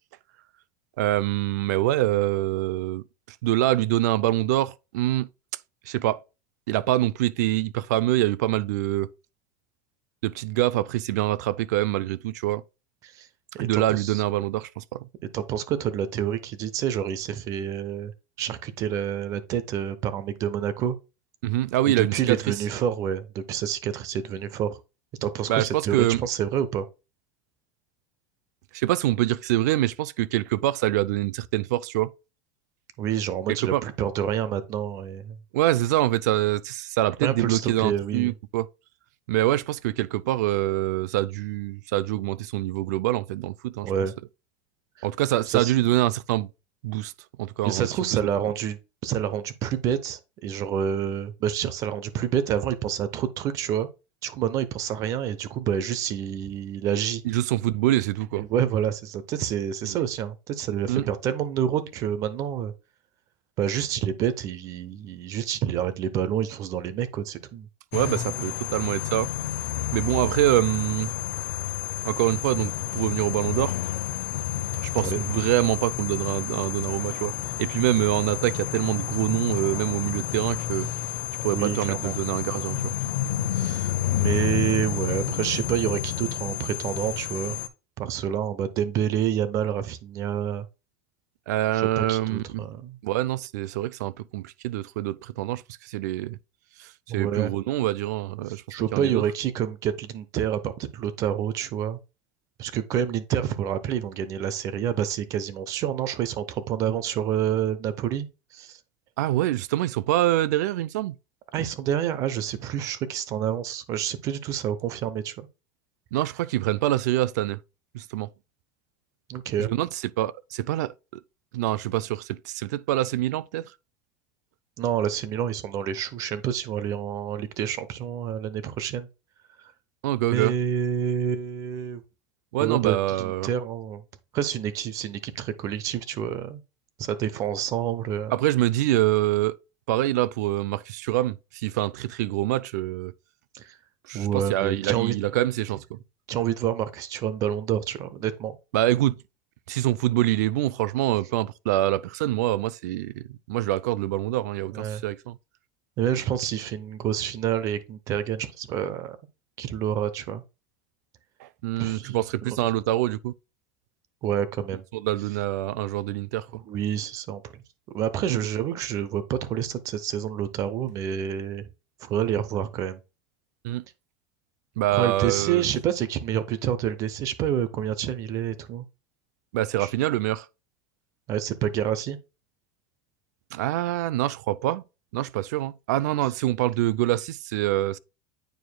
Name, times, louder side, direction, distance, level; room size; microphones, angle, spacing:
voice 1, 1.0-3.0 3.4-5.3 5.9-6.2 6.7-9.1 10.2-12.6 13.6-15.1 21.4-22.5 25.5-26.2 28.7-32.1 33.5-33.8 35.5-38.7 39.3-43.9 45.0-46.5 46.8-47.1 47.4-48.2 57.2-58.5 59.8-60.0 60.9-61.1 67.9-69.3 69.9-71.1 72.0-73.7 74.8-77.3 77.6-80.9 81.4-82.9 91.5-92.6 93.0-96.4 96.8-98.6 98.9-99.2 109.2-111.2 116.1-117.6 117.9-118.3 119.6-121.2 121.5-123.6 130.0-130.5 132.5-133.5 138.3-139.6 139.9-143.1 144.1-146.0 148.7-149.1 149.7-155.4 161.4-163.3 164.9-166.5 168.3-168.4 173.6-173.8 174.8-175.6 179.5-180.5 183.5-184.8 185.1-188.0, right 15 dB, 90° right, 0.4 m, -25 dB
voice 2, 13.6-14.2 15.3-18.1 18.4-21.0 22.0-24.8 25.2-26.8 33.0-35.4 37.2-38.3 43.8-44.1 45.0-45.1 45.5-45.7 47.6-53.9 54.2-57.2 58.4-62.7 63.6-67.7 75.0-75.2 81.5-82.1 83.5-87.6 88.0-90.7 92.0-93.0 97.1-97.5 98.5-102.0 102.6-108.3 108.5-108.8 111.5-115.5 119.3-119.7 124.8-129.1 130.2-132.0 132.6-134.0 134.3-136.6 137.0-138.3 143.5-143.7 144.1-145.1 146.3-148.6 154.7-155.0 156.0-159.2 159.6-160.4 161.8-162.6 164.2-164.8 166.5-167.6 167.9-171.7 172.0-173.0 174.9-178.8 179.8-179.9 181.3-182.2, right 9 dB, 40° right, 0.8 m, -28 dB
sound 1, 67.9-87.7, left 11 dB, 85° left, 0.8 m, -30 dB
9.1 x 4.7 x 2.2 m
supercardioid pair, 160°, 9 cm